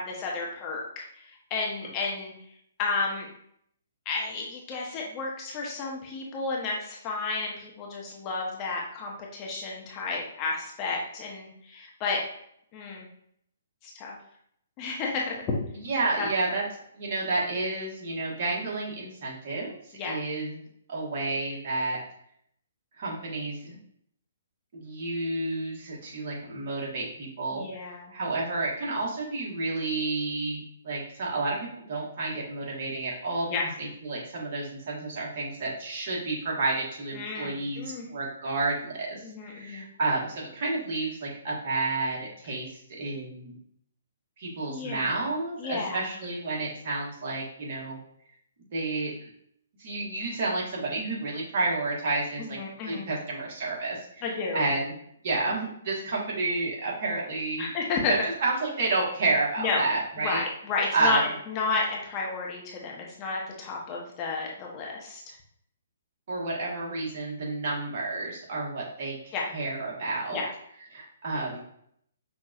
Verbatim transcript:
this other perk. And and um I guess it works for some people and that's fine and people just love that competition type aspect and but mm, it's tough. Yeah, Tough. yeah, that's, you know, that is, you know, dangling incentives Yeah. is a way that companies use to like motivate people. Yeah. However, it can also be really like so a lot of people don't find it motivating at all Yeah. because they feel like some of those incentives are things that should be provided to Mm, employees mm, regardless. mhm, mhm. Um, so it kind of leaves like a bad taste in people's Yeah. mouths, Yeah. especially when it sounds like, you know, they so you you sound like somebody who really prioritizes like Mhm, good mhm. customer service. I do. And yeah, this company apparently, you know, it just sounds like they don't care about No. that, right? Right, right. It's not it's Um, not a priority to them. It's not at the top of the the list. for whatever reason, the numbers are what they Yeah. care about. Yeah. Um,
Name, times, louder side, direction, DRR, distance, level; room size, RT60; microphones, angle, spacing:
voice 1, 0.0-2.3 2.8-3.3 4.0-12.2 12.7-13.1 13.8-14.2 14.8-15.6 16.2-16.3 19.9-20.2 27.5-28.1 33.5-33.6 37.1-38.1 39.2-39.9 44.7-45.1 45.6-46.1 52.4-53.1 54.2-54.7 57.6-58.2 59.6-59.8 60.2-65.4 69.3-69.5 70.3-70.5, left 4 dB, 30° left, -2 dB, 0.9 m, -32 dB
voice 2, 15.8-16.6 16.9-20.6 20.9-22.0 23.0-23.8 24.7-43.6 44.4-48.0 48.7-49.3 49.8-52.6 52.9-54.9 55.2-57.7 58.1-60.4 60.9-61.2 66.3-70.4 70.9-71.6, right 3 dB, 50° right, -3 dB, 1.5 m, -30 dB
5.7 x 2.5 x 2.4 m, 0.69 s
figure-of-eight pair, 130°, 0 cm